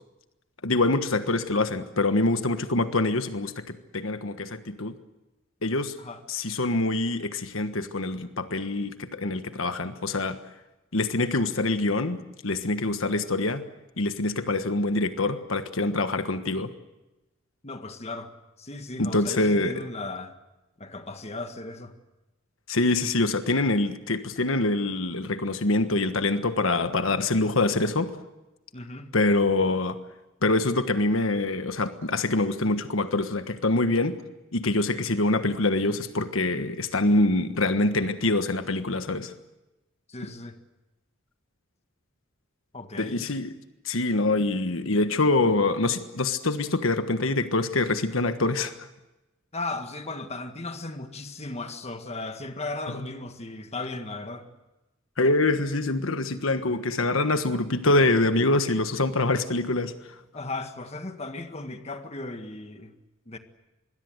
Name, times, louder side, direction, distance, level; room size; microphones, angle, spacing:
voice 1, 0.6-4.9 5.6-5.9 6.3-10.4 10.9-13.6 14.0-16.7 19.0-19.7 22.7-28.2 29.1-30.0 30.4-34.2 34.5-39.3 43.0-43.6 43.8-48.8 52.9-53.0 55.2-59.9, left 2 dB, 80° left, 1.4 m, -25 dB
voice 2, 17.6-20.3 20.8-22.0 28.7-29.1 40.1-40.6 42.7-43.3 49.5-54.5 60.3-63.0 63.3-63.4, left 2 dB, 30° left, 1.8 m, -36 dB
26.5 x 21.5 x 7.9 m
head